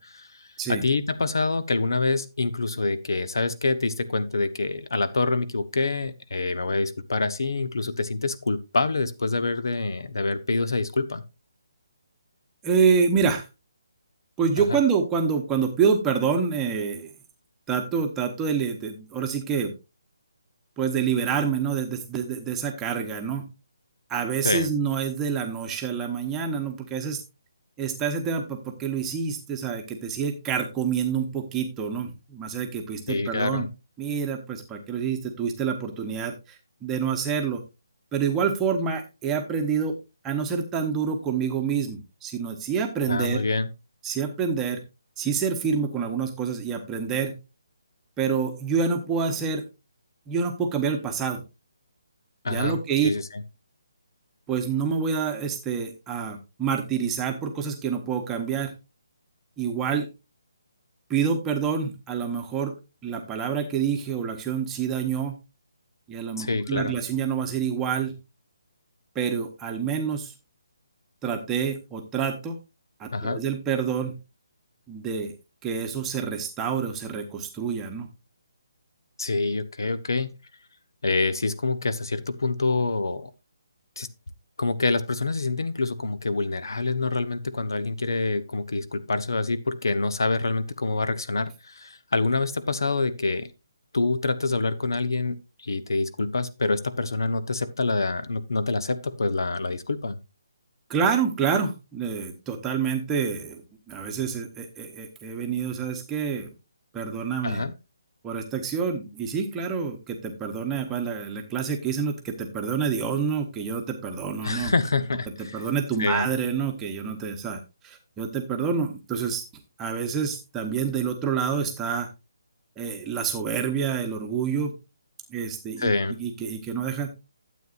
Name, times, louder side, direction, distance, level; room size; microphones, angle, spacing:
voice 1, 0.0-11.2 14.6-14.8 24.4-24.7 33.1-33.7 43.1-43.7 52.4-53.4 66.4-66.9 73.1-73.4 79.2-80.4 81.0-83.3 84.0-84.1 84.6-93.5 93.9-100.2 107.4-107.7 114.4-115.6 116.0-116.3 125.8-126.2, left 3 dB, 85° left, 1.0 m, -26 dB
voice 2, 12.6-13.5 14.4-17.1 17.7-19.7 20.8-23.4 24.1-27.2 27.8-33.6 34.0-36.6 36.8-37.6 38.1-40.0 40.2-43.4 44.0-44.8 45.2-47.3 48.2-49.6 50.3-51.4 52.5-53.1 54.5-58.7 59.6-60.1 61.1-62.7 63.0-65.4 66.1-68.1 69.1-70.3 71.2-72.6 73.0-74.1 74.9-75.3 75.6-78.1 100.9-103.6 103.9-106.5 106.9-107.6 108.2-114.7 115.5-119.4 119.8-122.1 122.8-124.7 125.3-125.9 126.2-127.1, right 6 dB, 10° right, 0.9 m, -27 dB
12.5 x 7.9 x 2.5 m
hypercardioid pair, 170°, 2 cm